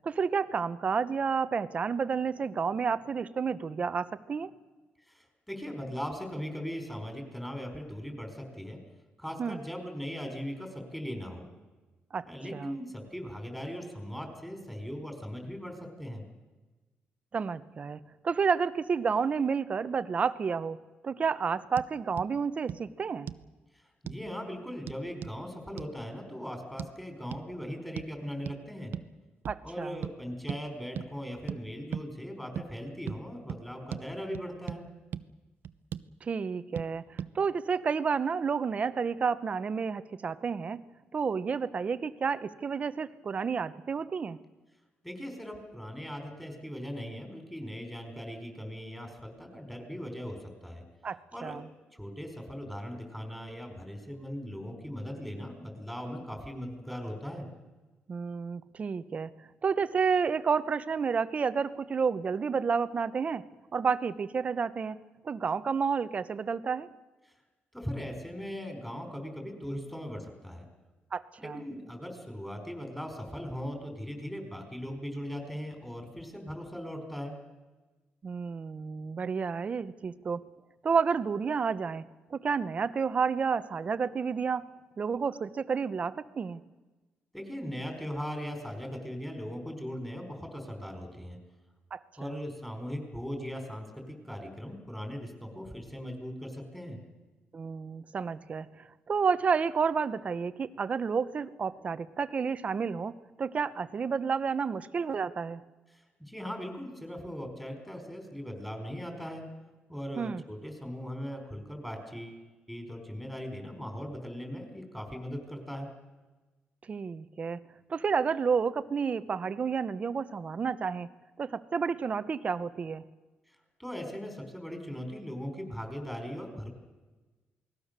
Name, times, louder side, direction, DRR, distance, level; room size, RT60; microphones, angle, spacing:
voice 1, 0.0-4.5 9.4-9.6 12.1-12.3 12.5-12.8 17.3-23.3 29.5-30.0 36.2-40.8 41.1-44.4 51.0-51.7 58.1-63.5 63.7-65.0 65.2-66.9 71.1-71.6 78.2-80.4 80.8-82.0 82.3-84.7 85.0-86.6 91.9-92.4 97.5-105.6 110.2-110.4 116.8-117.6 117.9-123.0, right 5 dB, 35° right, 14 dB, 0.9 m, -30 dB
voice 2, 5.1-8.8 9.2-11.4 12.2-16.2 23.7-28.9 29.6-34.8 45.0-50.8 51.3-51.6 51.9-57.4 67.7-70.7 71.4-77.3 87.3-91.4 92.2-97.0 105.9-109.5 109.9-112.4 112.7-115.9 123.5-126.7, equal, 5° left, 4 dB, 4.5 m, -39 dB
sound 1, 21.8-21.9 22.2-22.3 22.7-22.8 23.3-23.5 24.1-24.2 24.9-25.4 25.8-25.9 26.8-26.9 27.3-27.5 28.0-28.1 28.5-28.6 28.9-29.1 29.4-29.6 30.0-30.2 30.5-30.6 31.0-31.1 31.5-31.6 31.9-32.1 32.5-32.7 33.1-33.2 33.5-33.6 33.9-34.0 34.3-34.8 35.1-35.2 35.6-36.1 36.8-36.9 37.2-37.3, right 9 dB, 65° right, 0.7 m, -37 dB
28.0 x 20.0 x 6.7 m, 1.2 s
cardioid pair, 145°, 4 cm